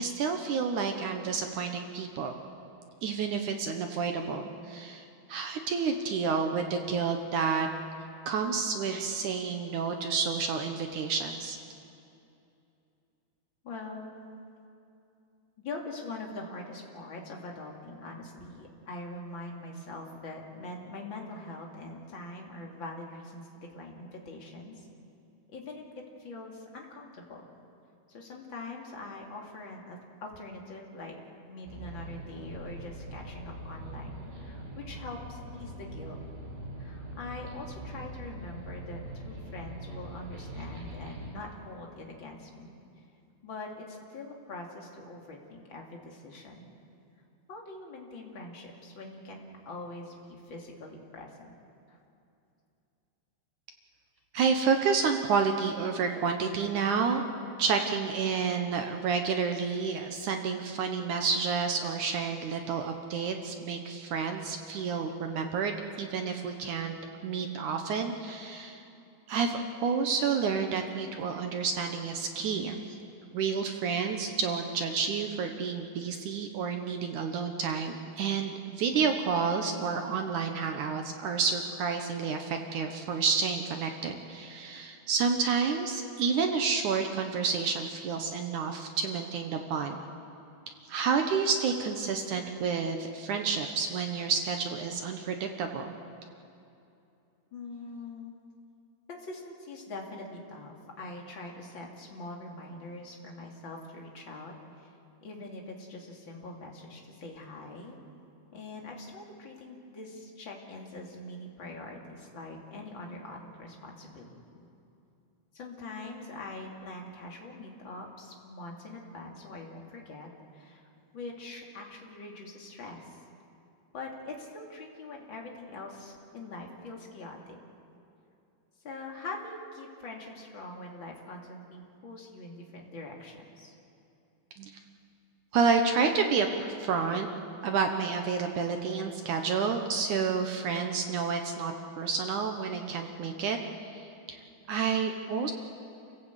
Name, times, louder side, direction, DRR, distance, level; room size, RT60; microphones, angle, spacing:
voice 1, 0.0-2.4 3.0-7.7 8.3-11.6 54.3-57.2 57.6-66.9 67.2-68.8 69.3-72.8 73.3-90.0 90.9-95.9 134.6-134.7 135.5-137.3 137.6-144.4 144.7-145.5, right 5 dB, 65° right, 5 dB, 2.1 m, -30 dB
voice 2, 13.6-14.3 15.6-24.9 25.5-27.4 28.1-31.2 31.5-36.2 36.8-42.7 43.4-46.7 47.5-51.6 51.9-52.0 97.5-98.4 99.1-104.9 105.2-108.0 108.5-114.6 115.5-120.9 121.1-123.2 123.9-127.6 128.8-133.7, left 2 dB, 35° left, 0 dB, 2.7 m, -43 dB
sound 1, 31.6-41.3, right 1 dB, 85° right, 7.4 m, -42 dB
28.5 x 16.0 x 8.2 m, 2.7 s
omnidirectional pair, 4.4 m